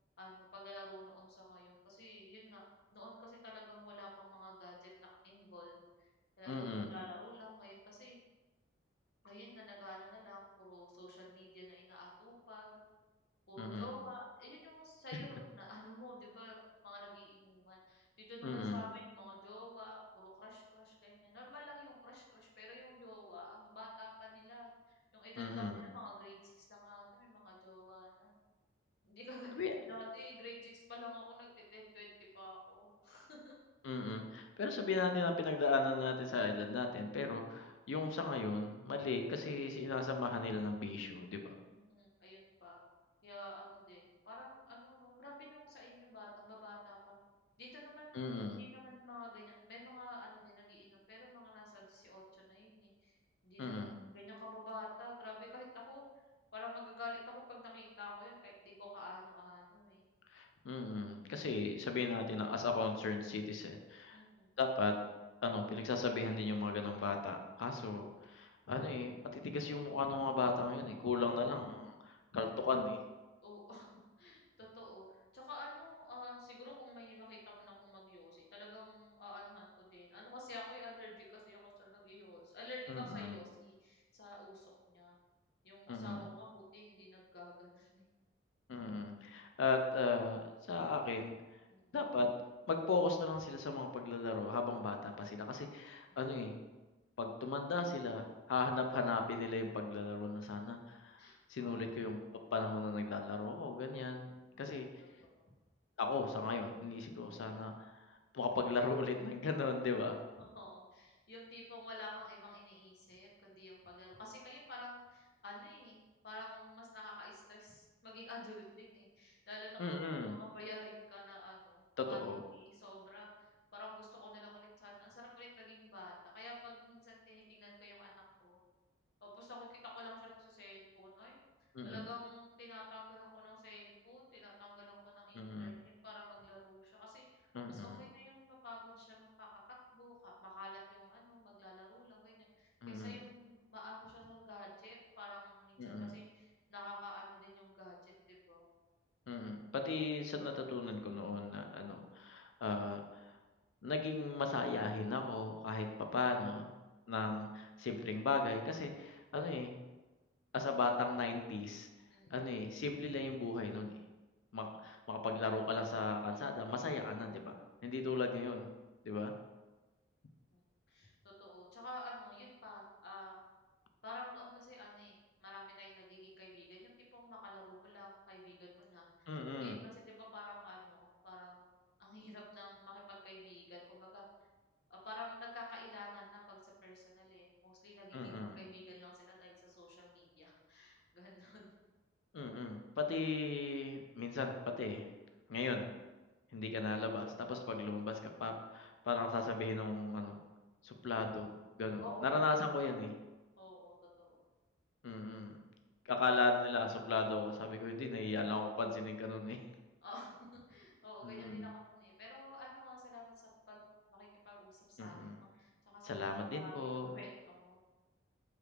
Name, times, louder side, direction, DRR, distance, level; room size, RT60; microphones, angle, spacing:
voice 1, 0.2-2.6 2.9-6.1 6.4-8.2 9.2-12.8 13.5-28.3 29.0-29.5 29.9-33.5 41.7-42.8 43.2-47.2 47.6-53.1 53.4-56.0 56.5-60.0 64.1-64.5 67.9-68.2 73.4-73.9 74.2-75.0 75.3-85.1 85.6-88.0 91.7-92.0 96.1-96.2 101.2-102.0 104.4-104.6 105.2-105.4 110.4-122.2 122.5-128.6 129.2-131.4 131.8-148.6 162.1-162.4 170.5-170.6 170.9-173.4 174.0-184.2 184.9-191.7 200.9-201.0 202.0-202.3 202.8-202.9 203.6-204.4 210.0-213.3 213.7-213.8 214.1-217.8, left 2 dB, 55° left, -2 dB, 0.9 m, -51 dB
voice 2, 6.5-6.9 13.6-13.9 18.4-18.8 25.4-25.8 29.6-29.7 33.8-41.6 48.1-48.6 53.6-54.0 60.3-64.2 64.6-64.9 65.4-73.0 82.9-83.3 85.9-86.3 88.7-91.3 91.9-92.3 92.7-96.5 97.2-101.2 101.5-102.2 102.5-104.3 104.6-104.9 106.0-107.9 108.3-110.2 119.8-120.4 122.0-122.4 131.7-132.0 135.3-135.7 137.5-138.0 142.8-143.2 145.8-146.1 149.3-153.0 153.8-155.9 156.1-156.7 157.1-159.7 160.5-161.9 162.3-163.9 164.5-167.5 167.8-168.7 169.0-169.3 179.3-179.8 188.1-188.6 192.3-195.1 195.5-195.9 196.5-200.4 200.8-201.5 201.8-203.1 205.0-205.6 206.1-209.6 211.2-211.7 215.0-215.4 216.0-217.1, left 4 dB, 80° left, 5 dB, 0.4 m, -37 dB
4.7 x 2.4 x 3.3 m, 1.1 s
head